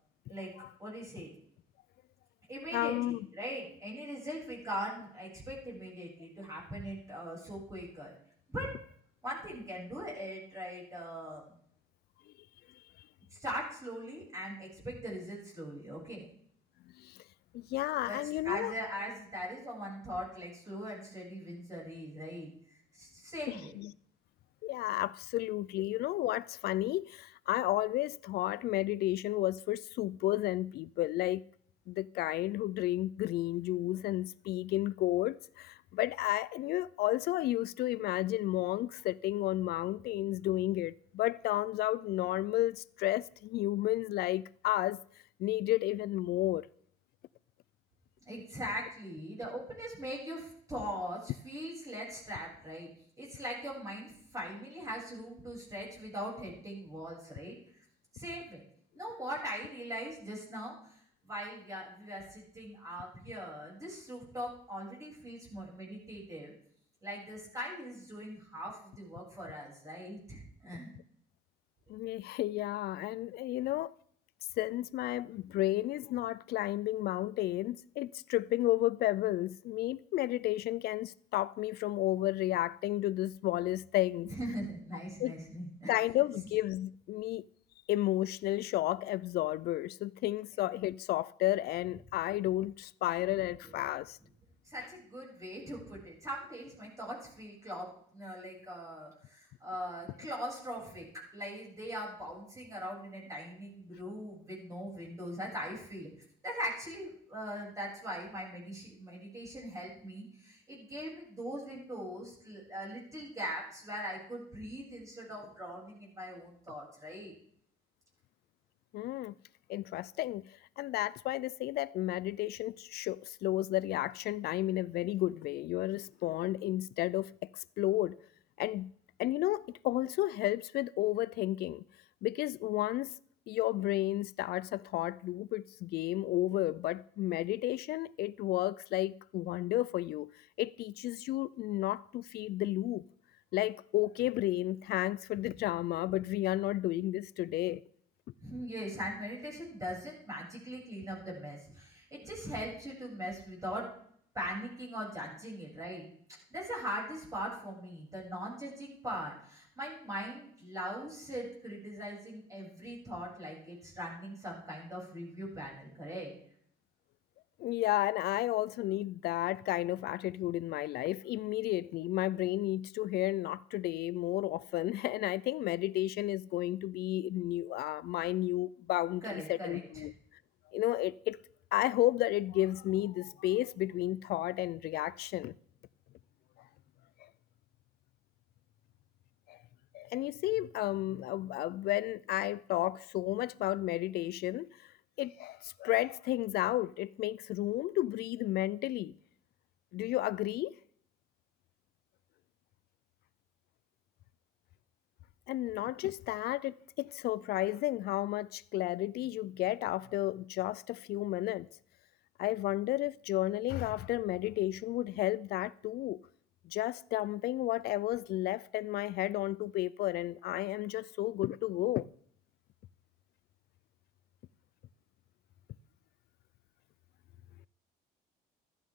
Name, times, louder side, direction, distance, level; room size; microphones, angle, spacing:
voice 1, 0.8-1.3 2.5-8.1 8.5-8.8 9.2-11.5 13.3-16.3 18.1-18.2 18.4-22.5 22.9-23.7 48.3-52.9 53.2-57.6 58.1-58.6 58.9-66.5 67.0-70.9 84.3-86.1 94.6-101.0 101.3-106.1 106.4-117.3 148.4-153.9 154.3-156.1 156.5-166.3 179.2-180.0, equal, 20° right, 7.3 m, -41 dB
voice 2, 2.7-3.3 17.0-17.2 17.5-18.7 23.5-23.9 24.6-31.4 31.9-45.0 45.4-46.7 71.9-73.9 74.6-84.3 85.2-85.3 85.9-87.5 87.9-94.2 118.9-119.3 119.7-120.4 120.8-128.2 128.6-128.9 129.2-131.8 132.2-133.1 133.5-140.3 140.6-143.0 143.5-147.8 167.6-180.1 180.7-181.4 181.7-185.5 187.2-187.3 189.5-189.6 189.9-194.7 195.2-199.1 199.9-200.7 205.5-211.7 212.4-216.2 216.6-222.1, left 15 dB, 70° left, 0.5 m, -32 dB
15.5 x 13.5 x 3.7 m
cardioid pair, 110°, 17 cm